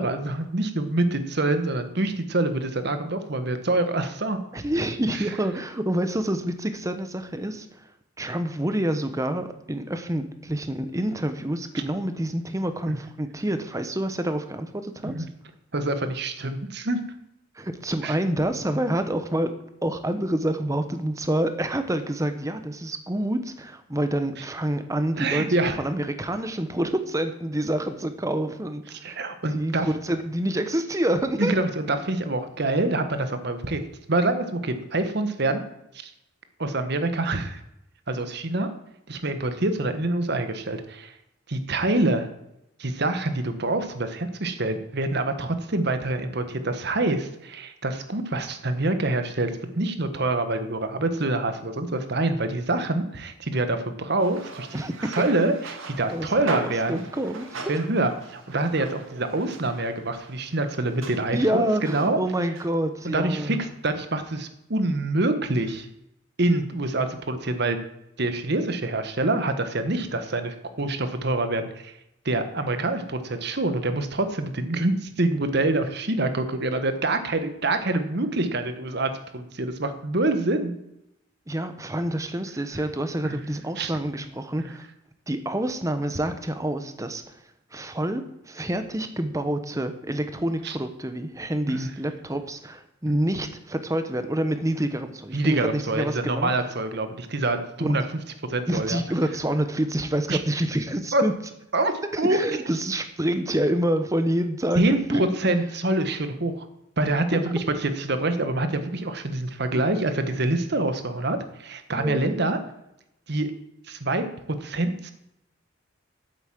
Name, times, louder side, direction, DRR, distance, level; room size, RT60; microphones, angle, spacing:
voice 1, 0.0-4.4 5.1-5.2 12.9-13.0 15.0-15.3 15.7-17.0 18.0-18.2 25.2-25.8 29.0-29.9 31.4-33.8 34.1-35.6 35.9-36.1 36.6-37.6 38.1-38.7 39.1-41.2 41.5-42.3 42.8-54.8 55.1-57.0 57.7-62.2 63.1-65.9 66.4-67.8 68.2-72.0 72.2-80.7 83.2-83.4 83.8-83.9 84.6-84.7 90.6-90.8 91.7-91.9 95.3-98.0 98.4-99.0 100.3-100.4 101.1-101.2 101.7-102.4 104.7-106.6 107.0-112.6 113.3-113.5 113.9-114.2 114.6-115.1, right 2 dB, 55° right, 9 dB, 1.2 m, -26 dB
voice 2, 4.5-7.9 8.2-15.3 17.5-19.5 19.8-29.2 29.5-31.5 54.7-54.9 56.1-57.5 61.3-63.6 81.5-84.8 85.3-87.4 87.7-96.5 97.8-98.0 98.7-101.3 102.1-105.3 111.9-112.5, right 1 dB, 15° right, 9 dB, 0.9 m, -27 dB
sound 1, 54.2-62.1 62.6-62.7, right 3 dB, 85° right, 1.7 m, -38 dB
8.5 x 8.1 x 7.5 m, 0.83 s
head